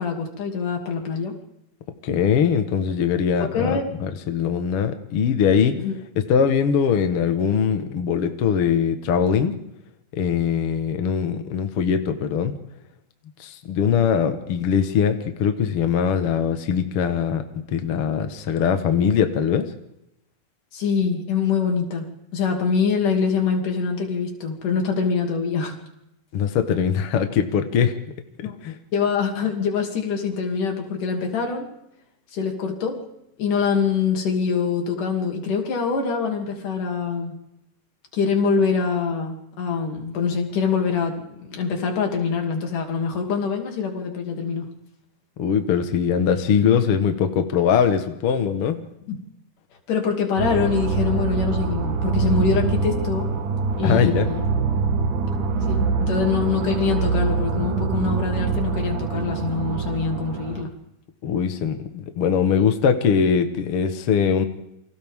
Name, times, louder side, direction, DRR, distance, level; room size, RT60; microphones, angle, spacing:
voice 1, 0.0-1.4 3.4-3.9 5.8-6.0 20.7-22.1 22.3-25.7 28.4-28.6 28.9-31.7 32.3-33.0 33.4-37.4 38.1-44.7 49.1-49.2 49.9-53.3 53.8-54.4 55.7-60.7, left 5 dB, 80° left, 2 dB, 4.4 m, -24 dB
voice 2, 2.0-5.7 6.2-9.6 10.1-12.6 13.4-19.7 26.3-28.0 28.6-28.7 45.4-48.8 53.8-54.3 61.2-64.5, left 7 dB, 55° left, 7 dB, 2.0 m, -21 dB
sound 1, 50.4-60.6, right 5 dB, 75° right, 3.3 m, -24 dB
28.5 x 25.0 x 3.7 m, 0.84 s
omnidirectional pair, 3.7 m